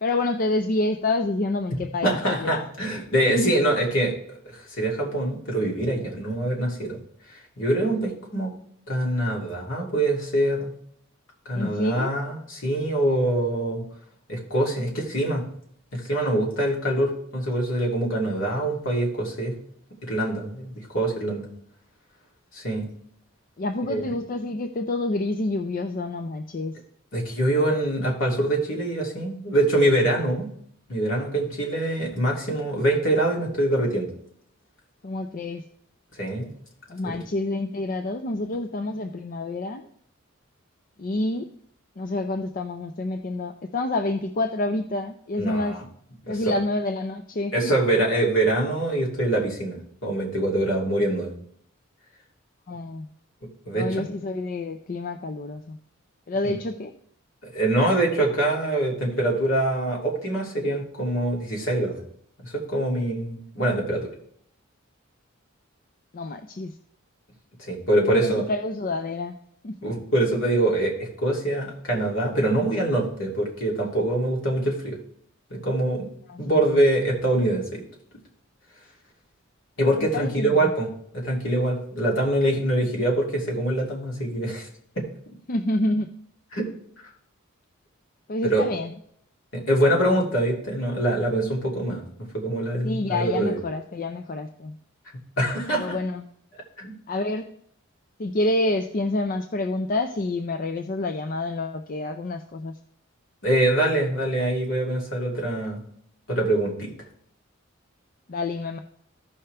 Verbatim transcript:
Pero bueno, te desvié, estabas diciéndome en qué país. de, sí, no, es que sería Japón, pero vivir allá, no haber nacido. Yo creo que un país como Canadá puede ser. ¿En serio? Canadá, sí, o Escocia. Es que el clima, el clima nos gusta el calor, entonces por eso sería como Canadá, un país escocés, Irlanda, Escocia, Irlanda. Sí. ¿Y a poco te Eh, gusta así que esté todo gris y lluvioso? No manches. Es que yo vivo en, para el sur de Chile y así. De hecho, mi verano, mi verano que en Chile, máximo veinte grados y me estoy derritiendo. ¿Cómo crees? Sí, No así. manches, veinte grados. Nosotros estamos en primavera y no sé a cuánto estamos, me estoy metiendo. Estamos a veinticuatro ahorita y son las No, casi las eso, nueve de la noche. eso es vera- es verano y estoy en la piscina, con veinticuatro grados, muriendo. Mm, De no, hecho, yo sí soy de clima caluroso. Pero de hecho, ¿qué? eh, no, de hecho acá eh, temperatura óptima serían como dieciséis grados. Eso es como mi buena temperatura. No manches. Sí, por, por Por eso eso, traigo sudadera. por eso te digo, eh, Escocia, Canadá, pero no muy al norte, porque tampoco me gusta mucho el frío. Es como No, sí. borde estadounidense. Y porque es Igual tranquilo sí. igual, po, es tranquilo igual. La TAM no, eleg- no elegiría porque sé cómo es la TAM, así que... Pues está Pero bien. eh, es buena pregunta, ¿viste? No, la, la pensé un poco más, no fue como la del, Sí, la ya, del ya otro día. mejoraste, ya mejoraste. Pero bueno, a ver, si quieres, piensa en más preguntas y me regresas la llamada en lo que hago unas cosas. Eh, dale, dale, ahí voy a pensar otra, otra preguntita. Dale, y me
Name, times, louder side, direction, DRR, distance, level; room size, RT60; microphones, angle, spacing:
voice 1, 0.0-2.5 3.3-3.6 11.5-12.1 23.6-26.7 35.0-35.6 36.9-39.9 41.0-41.5 42.0-45.8 46.3-47.7 52.7-53.1 53.7-55.8 56.3-56.9 66.1-66.7 68.0-69.4 69.6-69.8 76.3-76.7 80.1-80.7 85.5-86.1 88.3-88.9 92.8-94.8 95.7-96.2 97.1-97.5 98.2-102.7 108.3-108.8, left 2 dB, 40° left, 7 dB, 0.5 m, -28 dB
voice 2, 2.0-7.0 7.3-8.5 8.9-10.7 11.4-13.8 14.3-15.4 15.9-19.6 20.0-21.5 22.5-22.9 23.9-24.1 27.1-30.5 30.9-34.1 36.2-36.5 37.1-37.2 45.3-45.8 46.2-46.6 47.5-51.3 53.7-54.0 56.4-56.6 57.4-62.0 62.4-64.1 67.6-68.4 69.8-75.0 75.5-76.1 76.4-77.8 79.8-84.7 85.0-85.1 86.5-86.7 88.4-88.6 89.5-92.0 92.3-93.6 95.4-96.0 96.8-96.9 103.4-105.8 106.3-106.9, right 1 dB, 70° left, -2 dB, 2.7 m, -24 dB
14.5 x 5.7 x 3.3 m, 0.66 s
head